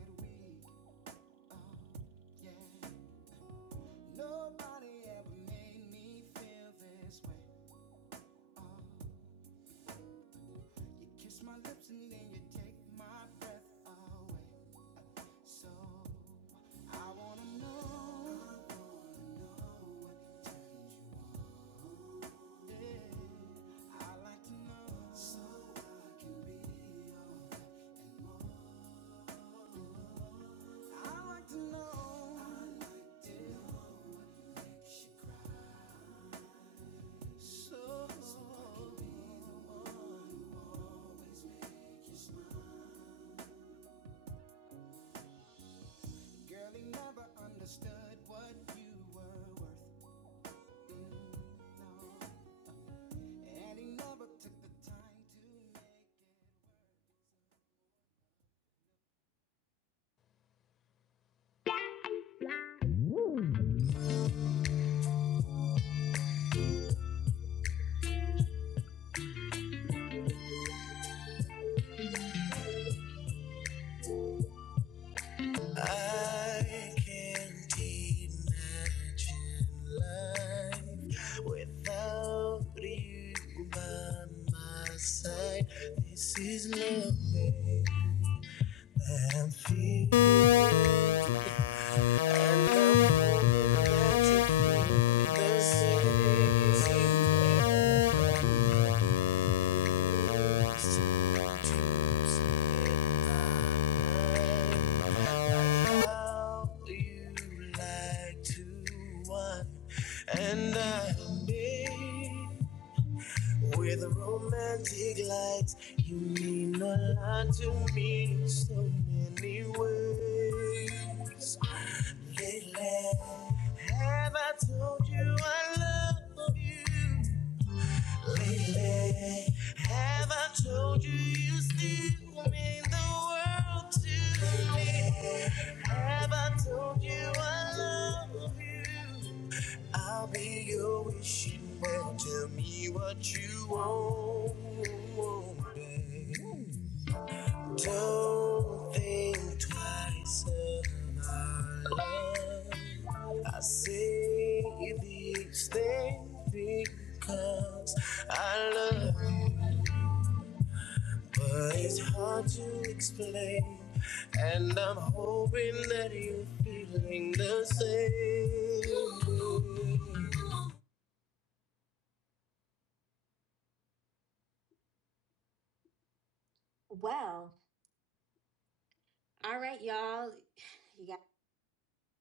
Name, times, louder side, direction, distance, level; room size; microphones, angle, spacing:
voice 1, 0.0-56.9, right 6 dB, 75° right, 3.0 m, -50 dB
voice 2, 61.7-170.8, left 10 dB, 30° left, 0.6 m, -34 dB
sound 1, 90.1-106.0, left 13 dB, 75° left, 0.8 m, -27 dB
voice 3, 176.9-177.5 179.4-181.2, right 6 dB, 40° right, 1.2 m, -40 dB
16.0 x 6.9 x 4.9 m
hypercardioid pair, 115°, 0 cm